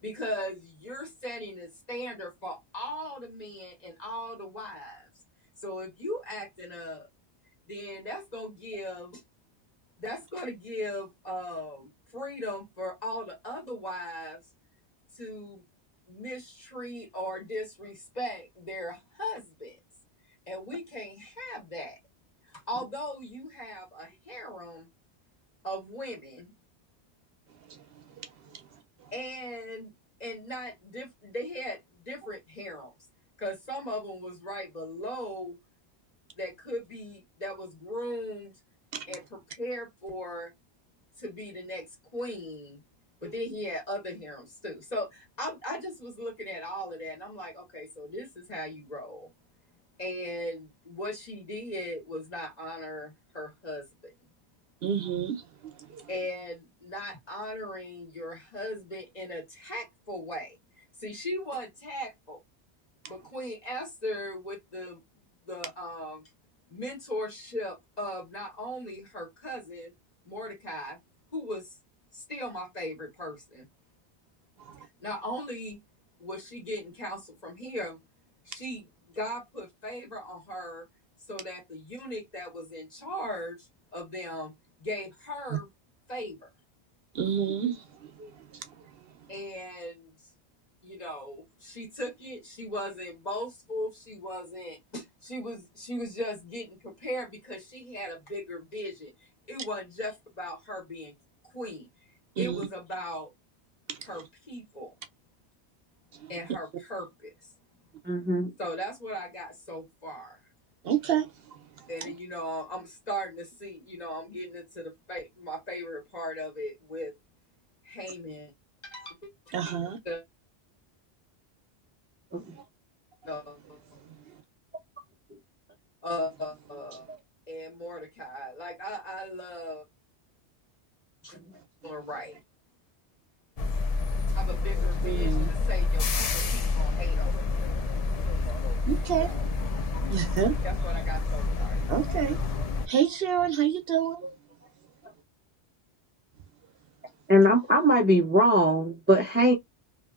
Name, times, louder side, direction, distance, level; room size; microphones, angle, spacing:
voice 1, 0.0-5.1 5.6-7.1 7.7-9.2 10.0-14.4 15.1-15.6 16.1-19.8 20.5-22.0 22.5-24.9 25.6-26.5 29.1-29.9 30.2-32.9 33.4-35.6 36.4-38.5 39.1-40.5 41.2-42.8 43.2-49.3 50.0-54.1 56.1-62.4 63.1-65.0 65.5-66.2 66.7-69.9 70.2-71.0 71.3-71.7 72.1-73.6 75.0-75.8 76.2-78.0 78.4-78.8 79.1-80.9 81.3-84.5 84.8-85.7 86.1-86.5 89.3-90.1 90.8-101.1 101.4-101.9 102.4-103.3 104.1-104.9 106.3-107.3 108.6-110.4 111.9-117.2 117.8-118.5 118.8-119.3 119.6-119.7 120.0-120.2 123.3-123.8 126.0-127.1 127.5-129.8 131.2-131.4 131.8-132.4 134.3-137.4 139.2-139.5 140.6-141.8, left 1 dB, 40° left, 1.5 m, -38 dB
voice 2, 27.7-28.6 29.0-29.1 38.9-39.2 43.2-43.3 54.8-56.1 74.6-74.9 85.5-85.6 87.1-89.1 102.4-102.7 103.9-104.1 106.1-106.3 110.8-112.1 119.5-120.0 122.3-122.6 124.0-124.4 126.9-127.0 135.0-135.5 138.9-139.6 140.1-140.5 141.9-144.3, right 9 dB, 65° right, 0.8 m, -30 dB
voice 3, 108.1-108.5 122.3-122.4 147.3-149.5, equal, 15° right, 0.3 m, -21 dB
Senado Square in Macao, 133.6-142.9, left 3 dB, 55° left, 0.4 m, -28 dB
2.9 x 2.7 x 2.3 m
omnidirectional pair, 1.1 m